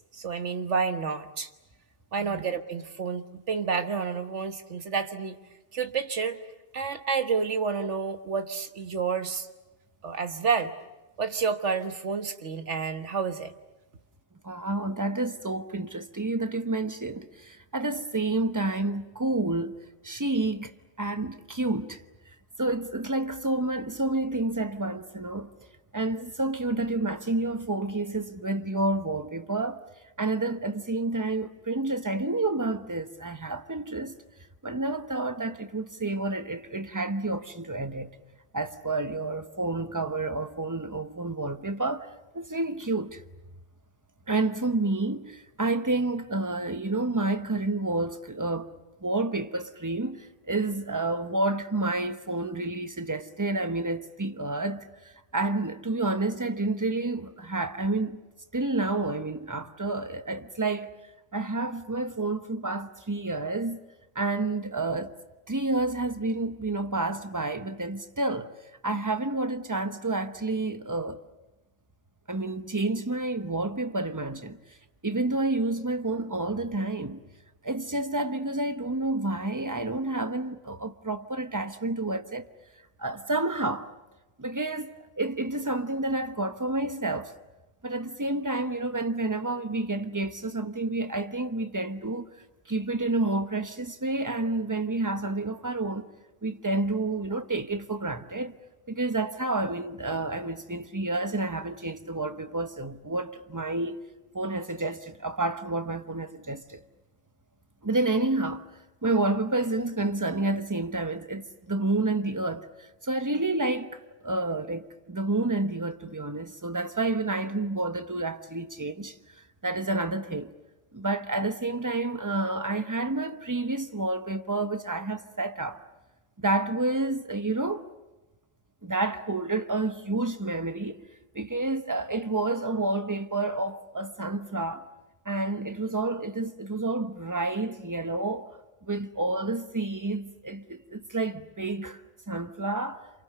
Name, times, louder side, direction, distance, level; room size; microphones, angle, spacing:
voice 1, 0.1-1.5 2.1-5.4 5.7-6.4 6.7-9.5 10.0-10.7 11.2-13.5, right 5 dB, 75° right, 1.6 m, -29 dB
voice 2, 14.4-19.7 20.0-20.7 21.0-22.0 22.6-25.5 25.9-29.8 30.2-34.1 34.6-38.1 38.5-42.1 42.3-43.2 44.3-48.7 49.0-58.2 58.5-60.9 61.3-63.8 64.1-65.1 65.5-68.5 68.8-71.2 72.3-74.6 75.0-77.2 77.6-82.5 83.0-83.9 84.4-84.9 85.2-87.3 87.8-92.3 92.7-96.1 96.4-98.5 98.9-104.0 104.3-106.8 107.8-108.6 109.0-119.2 119.6-120.5 120.9-125.8 126.4-127.9 128.8-131.0 131.3-134.8 135.2-138.5 138.8-142.0 142.3-143.0, right 2 dB, 15° right, 1.0 m, -29 dB
28.5 x 28.0 x 6.8 m
omnidirectional pair, 1.2 m